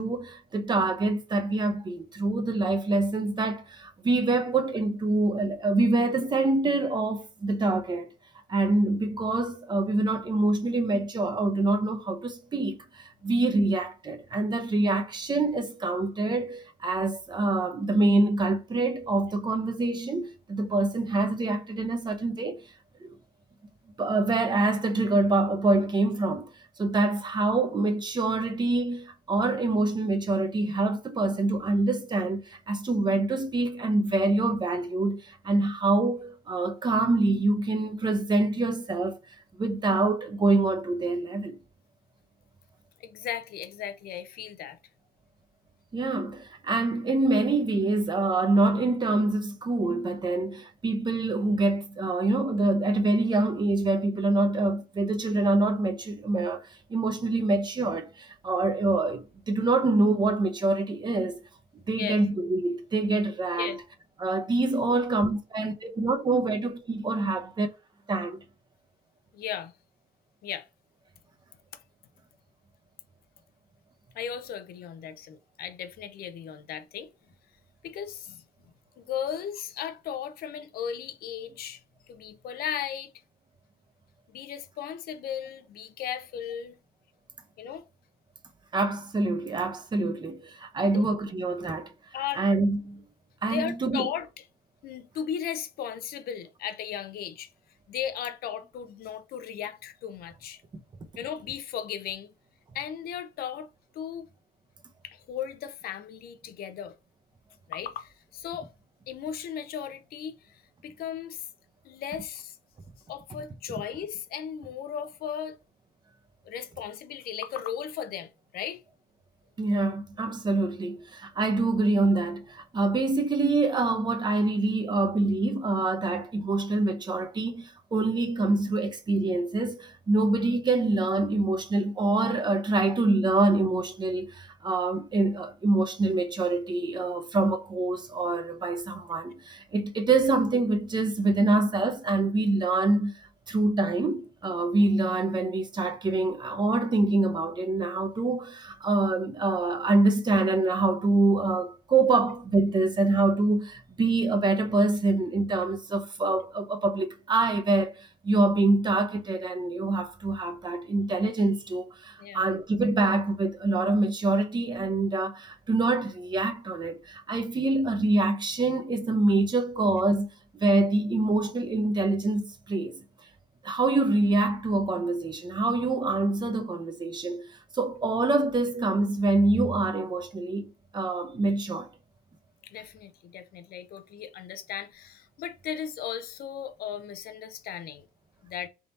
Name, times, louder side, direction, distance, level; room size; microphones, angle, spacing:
voice 1, 0.0-8.1 8.5-22.6 23.0-23.1 24.0-26.4 26.8-39.2 39.6-41.6 45.9-56.6 56.9-61.4 61.9-63.7 64.2-67.7 68.1-68.4 88.7-91.9 92.4-93.0 93.4-94.1 119.6-170.3 170.5-173.0 173.6-177.5 177.7-181.9, right 2 dB, 25° right, 0.7 m, -25 dB
voice 2, 43.0-44.8 61.9-62.2 63.6-63.8 69.3-69.7 70.4-70.7 74.1-77.1 77.8-81.8 82.1-83.1 84.3-86.8 87.6-87.8 90.7-91.0 92.1-92.4 93.4-94.3 94.8-97.5 97.9-100.6 101.2-102.3 102.7-104.3 105.0-107.0 107.7-108.7 109.1-111.5 111.8-112.6 113.1-115.6 116.4-118.8 162.2-162.5 182.6-188.1 188.4-188.7, left 9 dB, 65° left, 0.6 m, -36 dB
3.5 x 2.8 x 4.1 m
cardioid pair, 110°, 17 cm